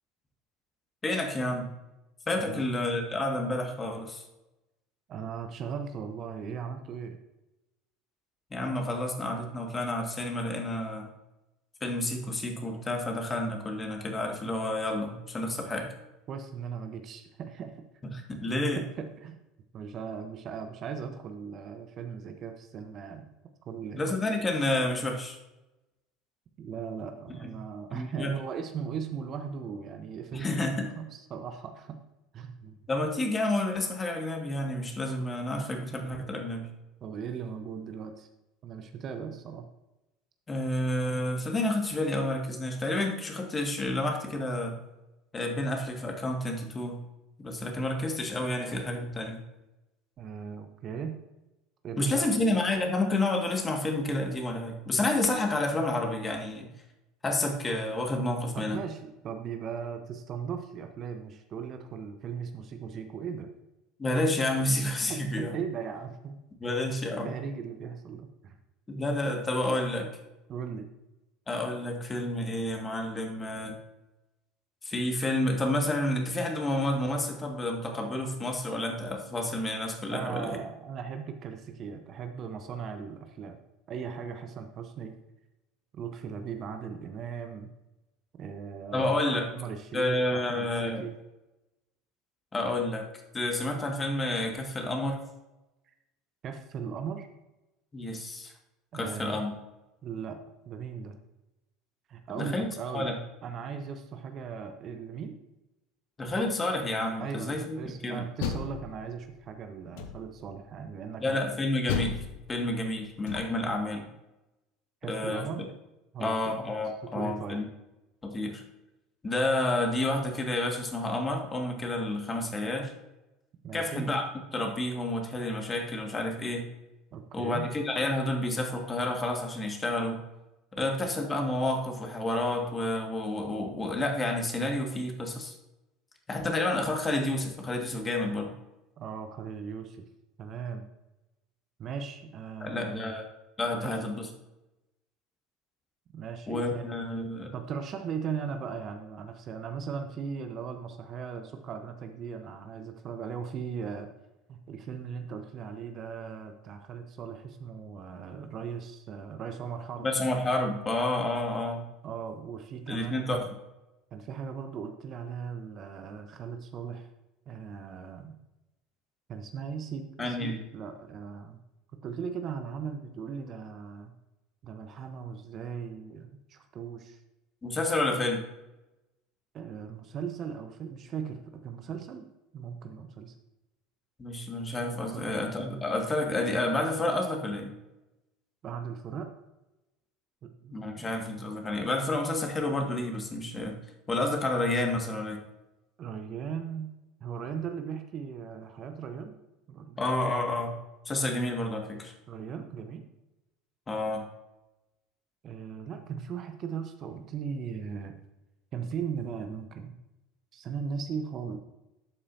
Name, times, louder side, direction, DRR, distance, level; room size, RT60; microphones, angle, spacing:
voice 1, 1.0-1.7 2.3-4.2 8.5-11.1 11.8-15.9 18.1-18.8 24.0-25.4 27.4-27.6 27.9-28.3 30.3-30.9 32.9-36.7 40.5-44.8 45.3-47.0 47.4-49.4 52.0-56.7 57.2-58.8 64.0-65.6 66.6-67.3 68.9-70.1 71.5-73.8 74.8-80.6 88.9-89.5 89.9-91.0 92.5-93.0 93.3-95.2 97.9-98.5 98.9-99.5 102.4-103.2 106.2-108.2 111.2-112.2 112.5-114.1 115.0-115.7 116.2-117.7 118.2-118.6 119.2-122.9 123.7-124.2 124.5-126.7 127.3-130.2 130.7-135.5 136.3-138.5 142.6-143.2 143.6-144.3 146.5-147.5 160.0-161.9 162.9-163.5 170.2-170.6 177.6-178.4 184.2-187.7 190.7-193.8 194.1-195.4 200.0-200.8 201.1-202.1 203.9-204.3, left 1 dB, 20° left, 2 dB, 2.0 m, -30 dB
voice 2, 5.1-7.2 15.6-15.8 16.3-17.7 18.7-19.4 19.7-23.3 23.7-24.0 26.6-32.0 32.3-32.8 37.0-38.3 38.6-39.7 50.2-51.2 51.8-52.5 58.5-63.5 65.1-66.4 67.2-68.6 70.5-70.9 80.1-83.6 83.9-85.1 85.9-87.7 88.4-91.1 96.4-97.3 98.9-99.4 100.0-100.4 100.7-101.2 102.1-103.1 103.4-105.3 107.2-111.4 115.0-115.7 116.1-116.5 117.1-117.6 123.6-124.0 127.1-127.7 130.8-131.2 139.0-140.0 140.4-140.9 141.8-143.1 143.7-144.0 146.1-147.0 147.5-154.1 154.5-160.1 162.0-163.5 164.1-167.1 167.5-168.4 169.3-171.6 172.0-174.1 174.6-177.2 179.5-182.2 182.5-183.3 185.1-185.3 188.6-189.3 190.4-191.2 196.0-196.9 197.2-199.3 199.7-200.0 202.3-203.0 205.4-208.1 208.7-209.9 210.5-211.6, right 7 dB, 45° right, 6 dB, 1.0 m, -38 dB
Door, 108.1-109.4 109.9-110.5 111.9-113.8, left 6 dB, 65° left, 0.9 m, -35 dB
12.0 x 8.4 x 2.8 m, 0.97 s
figure-of-eight pair, 70°, 0 cm